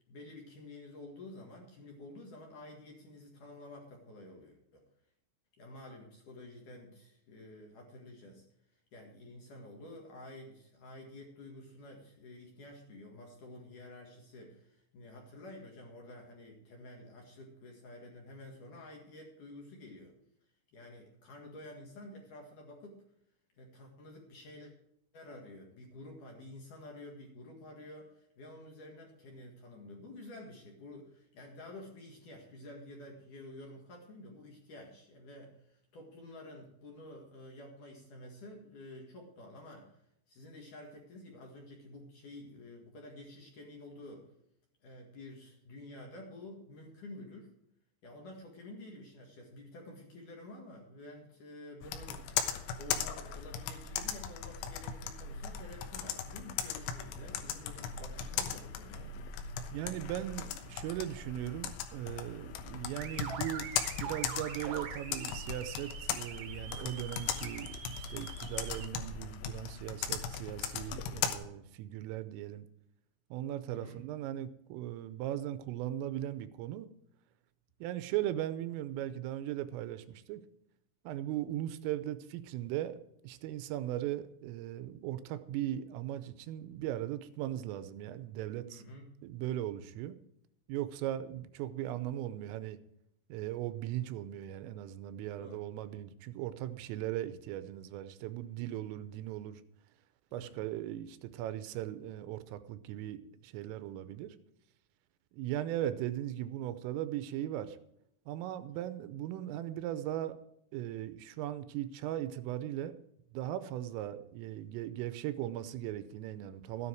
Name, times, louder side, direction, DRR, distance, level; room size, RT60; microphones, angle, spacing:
voice 1, 0.0-4.8 5.6-8.4 8.7-20.1 20.7-23.0 23.6-24.7 25.1-44.3 44.8-47.5 48.0-59.1 73.7-74.0 88.7-89.1 95.4-95.6 100.3-100.5, left 1 dB, 55° left, 0 dB, 2.6 m, -50 dB
Computer keyboard, 51.8-71.4, left 8 dB, 75° left, 3.3 m, -38 dB
voice 2, 59.7-63.7 64.0-72.7 73.3-76.9 77.8-80.4 81.1-83.0 83.2-88.8 89.2-90.2 90.7-92.8 93.3-99.6 100.3-104.4 105.3-107.8 108.3-110.4 110.7-112.9 113.3-116.9, right 13 dB, 85° right, 12 dB, 3.3 m, -38 dB
sound 1, 63.0-68.9, right 7 dB, 70° right, 2.0 m, -44 dB
14.0 x 9.9 x 4.7 m, 0.77 s
omnidirectional pair, 6.0 m